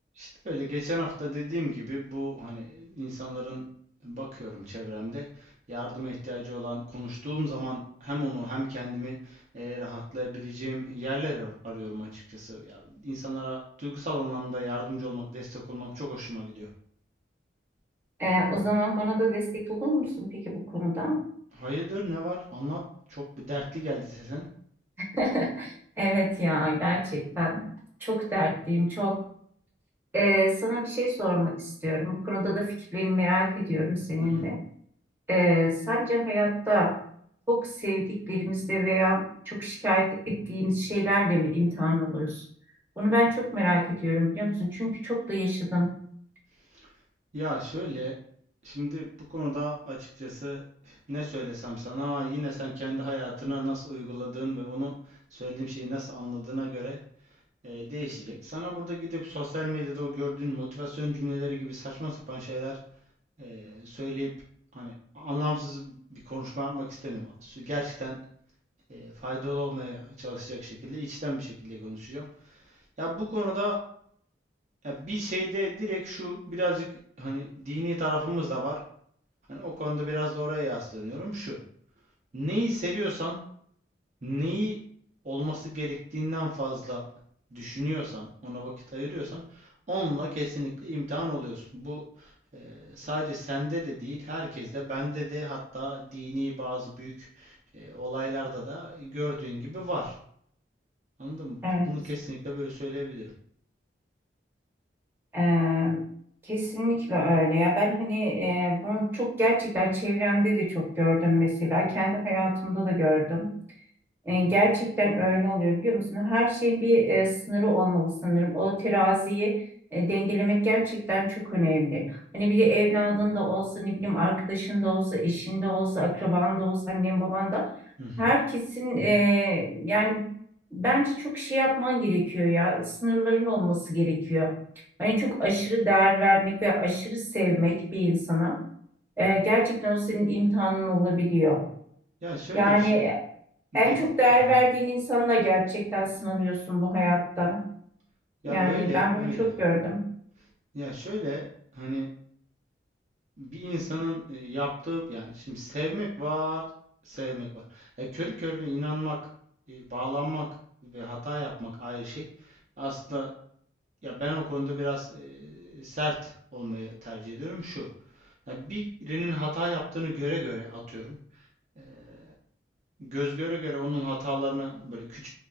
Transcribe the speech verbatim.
İşte öyle geçen hafta dediğim gibi bu hani insanların bakıyorum çevremde yardıma ihtiyacı olan konuştuğum zaman hem onu hem kendimi e, rahatlayabileceğim yerler ar- arıyorum açıkçası. Ya, insanlara duygusal anlamda yardımcı olmak, destek olmak çok hoşuma gidiyor. Ee, o zaman bana da destek olur musun peki bu konuda? Hayırdır, ne var? Anlat. Çok bir dertli geldi sesin. Evet ya, gerçekten çok dertliyim, çok. Ee, sana bir şey sormak istiyorum. Bu konuda da fikirlerini merak ediyorum Hı hı. seninle. Ee, sence hayatta çok sevdiklerimizde veya çok şikayet ettiğimiz şeylerle mi imtihan oluruz? Bunu ben çok merak ediyorum, biliyor musun? Çünkü çok da yaşadım. Ya şöyle, şimdi bu konuda açıkçası ne söylesem sana yine sen kendi hayatına nasıl uyguladığın ve bunu söylediğim şeyi nasıl anladığına göre e, değişecek. Sana burada gidip sosyal medyada o gördüğün motivasyon cümleleri gibi saçma sapan şeyler e, söyleyip hani anlamsız bir konuşma yapmak istemiyorum. Gerçekten e, faydalı olmaya çalışacak şekilde, içten bir şekilde konuşacağım. Ya bu konuda ya bir şeyde direkt şu birazcık hani dini tarafımız da var. Hani o konuda biraz da oraya yaslanıyorum. Şu. Neyi seviyorsan, neyi olması gerektiğinden fazla düşünüyorsan, ona vakit ayırıyorsan onunla kesinlikle imtihan oluyorsun. Bu e, sadece sende de değil, herkeste, bende de hatta dini bazı büyük e, olaylarda da gördüğün gibi var. Anladın mı? Bunu Evet. kesinlikle böyle söyleyebilirim. Ee, Kesinlikle öyle ya. Ben hani e, bunu çok gerçekten çevremde de çok gördüm mesela. Kendi hayatımda da gördüm. E, gerçekten öyle oluyor, biliyor musun? Her şey bir e, sınırı olmalı sanırım. O teraziyi e, dengelemek gerçekten çok önemli. Hani bir de evladın da olsa, ne bileyim arkadaşın da olsa, eşin de olsa, akraban da olsa, annen baban da, Hı hı. herkesin e, yani bence çok şey yapman gerekiyor ya. Sınırların olması gerekiyor. Hani çok aşırı değer vermek ve aşırı sevmek bir insana e, gerçekten o senin imtihanın olabiliyor. Ya şöyle bir şey. Yani en Di- çok değer verdiğin insanla gerçekten sınanıyorsun bu hayatta. Ya Yani öyle ben bunu öyle. çok gördüm. Ya şöyle hani bir insanın e, yaptığı yani şimdi sevmek var, sevmek var. E, körü körüne inanmak, e, bağlanmak ve hata yapmak ayrı şey. Aslında ya ben o konuda biraz e, sert olmayı tercih ediyorum. Şu. Ya birinin hata yaptığını göre göre atıyorum. e, Göz göre göre onun hatalarını böyle küçük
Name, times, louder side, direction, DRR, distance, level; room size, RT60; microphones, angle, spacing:
voice 1, 0.2-3.6 4.0-16.7 21.5-22.8 23.1-24.4 34.2-34.5 46.7-46.9 47.3-48.1 48.6-57.0 57.6-62.8 63.4-64.3 64.7-68.2 68.9-72.6 73.0-73.8 74.8-76.9 77.2-78.8 79.5-81.6 82.3-83.4 84.2-84.8 85.2-87.0 87.5-100.2 101.2-103.3 128.0-128.3 142.2-143.1 143.7-144.0 144.4-144.5 148.4-149.5 150.7-151.4 151.7-152.1 153.4-156.6 157.0-159.2 159.7-160.4 160.8-163.3 164.0-167.9 168.1-171.1 171.8-172.3 173.0-175.3, equal, 40° right, -4 dB, 0.5 m, -34 dB
voice 2, 18.2-21.2 25.1-27.7 28.0-29.2 30.1-34.5 35.3-36.9 37.5-42.4 43.0-45.9 101.6-101.9 105.3-106.0 106.4-113.5 114.2-119.6 119.9-122.0 122.3-127.7 128.2-130.2 130.7-134.5 135.0-138.6 139.2-141.6 142.5-143.2 143.7-147.6 148.5-150.1, equal, 10° right, -5 dB, 0.7 m, -25 dB
3.3 x 2.3 x 2.3 m, 0.62 s
head